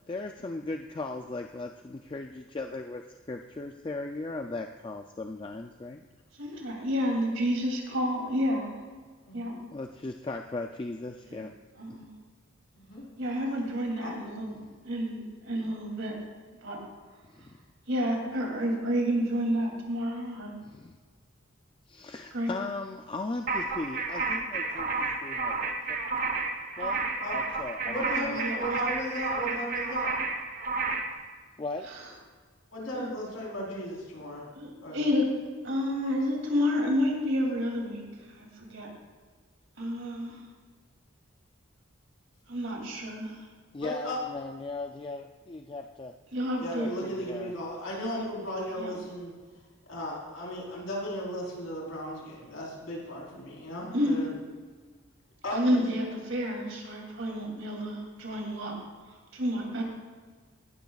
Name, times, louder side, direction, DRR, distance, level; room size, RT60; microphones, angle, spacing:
voice 1, 0.0-6.0 9.7-11.6 11.9-12.0 17.3-17.6 20.6-21.0 21.9-26.0 26.8-28.4 31.6-31.9 43.7-46.1 46.8-47.5, left 2 dB, 25° left, 4 dB, 0.3 m, -38 dB
voice 2, 6.4-8.8 9.3-9.5 11.8-12.1 13.2-14.6 14.8-16.2 16.6-16.8 17.9-20.5 22.3-22.5 28.1-28.6 31.9-32.0 32.9-33.1 34.5-35.3 35.6-38.0 38.4-38.9 39.8-40.4 42.5-43.4 46.3-46.9 47.9-48.3 48.8-48.9 53.9-54.2 55.5-58.8 59.1-59.8, equal, 70° right, 0 dB, 2.7 m, -30 dB
voice 3, 9.2-9.6 12.8-13.0 14.0-14.1 27.2-27.3 27.8-30.1 32.7-34.5 34.8-35.1 43.8-44.2 46.6-49.3 49.9-54.3 55.4-55.7, equal, 75° left, -3 dB, 3.9 m, -36 dB
sound 1, 23.5-31.1, right 3 dB, 40° right, 1.0 m, -31 dB
18.0 x 12.0 x 2.4 m, 1.5 s
head